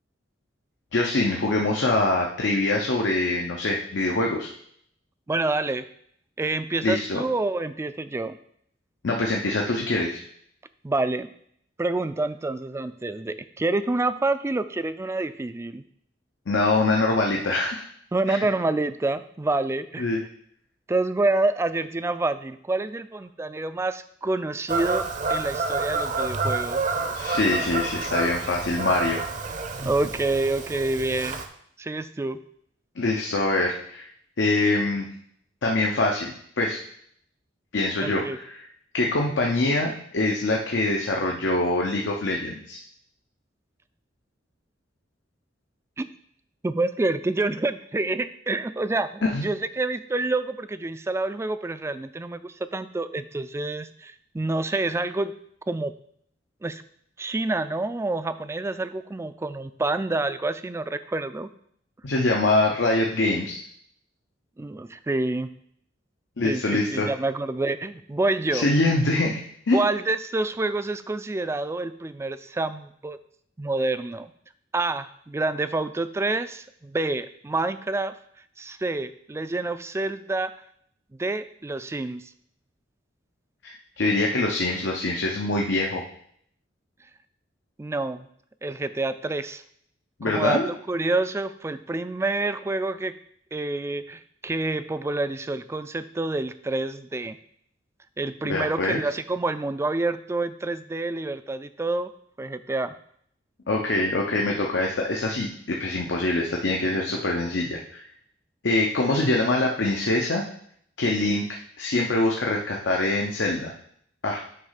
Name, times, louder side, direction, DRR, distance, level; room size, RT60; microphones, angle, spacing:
voice 1, 0.9-4.5 6.8-7.2 9.0-10.2 16.5-17.8 18.3-18.4 20.0-20.2 27.1-29.2 33.0-34.1 34.4-35.1 35.6-36.8 37.7-38.6 38.9-42.8 49.2-49.5 62.0-63.6 66.4-67.1 68.5-69.8 83.6-86.0 90.2-90.7 98.4-99.0 103.7-108.0 108.6-110.4 111.0-113.7 114.2-114.4, left 2 dB, 85° left, 0 dB, 0.8 m, -24 dB
voice 2, 5.3-5.9 6.4-8.4 10.8-11.3 11.8-15.8 18.1-20.1 20.9-27.0 29.8-31.4 31.8-32.4 38.0-38.4 46.0-46.1 46.6-55.3 55.7-55.9 56.6-56.8 57.2-61.5 64.6-65.5 66.4-68.7 69.7-73.2 73.6-74.3 74.7-78.1 78.6-80.5 81.2-82.3 87.8-88.3 88.6-89.6 90.2-93.2 93.5-97.4 98.2-102.1 102.4-102.9, right 2 dB, 15° right, 12 dB, 0.3 m, -27 dB
Fowl / Bird vocalization bird call bird song, 24.7-31.5, right 4 dB, 45° right, 0.6 m, -29 dB
9.3 x 3.2 x 5.7 m, 0.66 s
head